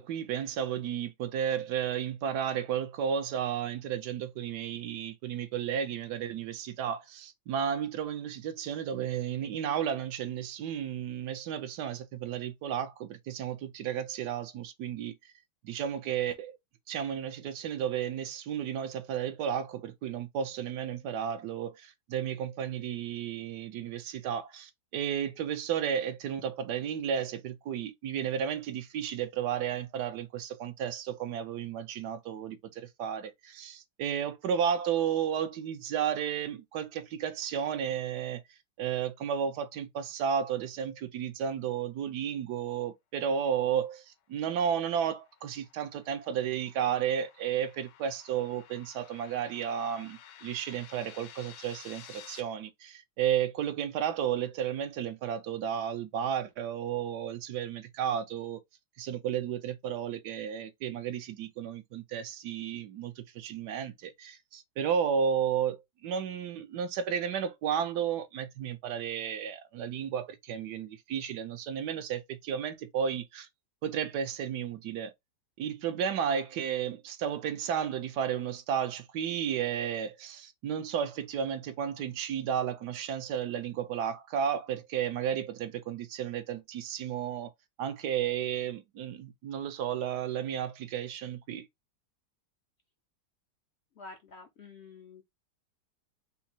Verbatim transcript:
Qui pensavo di poter imparare qualcosa interagendo con i miei con i miei colleghi, magari all'università, ma mi trovo in una situazione dove in in aula non c'è nessun nessuna persona che sappia parlare il polacco, perché siamo tutti ragazzi Erasmus, quindi diciamo che siamo in una situazione dove nessuno di noi sa parlare il polacco, per cui non posso nemmeno impararlo dai miei compagni di di università. E il professore è tenuto a parlare in inglese, per cui mi viene veramente difficile provare a impararlo in questo contesto come avevo immaginato di poter fare. E ho provato a utilizzare qualche applicazione, ehm, come avevo fatto in passato, ad esempio utilizzando Duolingo, però non ho non ho così tanto tempo da dedicare e per questo avevo pensato magari a, mhmm, riuscire a imparare qualcosa attraverso le interazioni. Ehm, quello che ho imparato letteralmente l'ho imparato dal bar o al supermercato, che sono quelle due, tre parole che che magari si dicono in contesti molto più facilmente, però non non saprei nemmeno quando mettermi a imparare una lingua perché mi viene difficile, non so nemmeno se effettivamente poi potrebbe essermi utile. Il problema è che stavo pensando di fare uno stage qui e non so effettivamente quanto incida la conoscenza della lingua polacca, perché magari potrebbe condizionare tantissimo anche, mhmm, non lo so, la la mia application qui. Guarda, mhmm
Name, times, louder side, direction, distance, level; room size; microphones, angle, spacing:
voice 1, 0.0-15.2 15.6-16.6 16.9-38.4 38.8-58.6 59.0-73.5 73.8-75.1 75.6-87.5 87.8-91.7, right 8 dB, 75° right, 1.2 m, -33 dB
sound 1, 44.8-52.4, left 9 dB, 80° left, 1.4 m, -53 dB
voice 2, 94.0-95.2, left 4 dB, 65° left, 0.7 m, -49 dB
5.4 x 2.0 x 4.3 m
omnidirectional pair, 1.9 m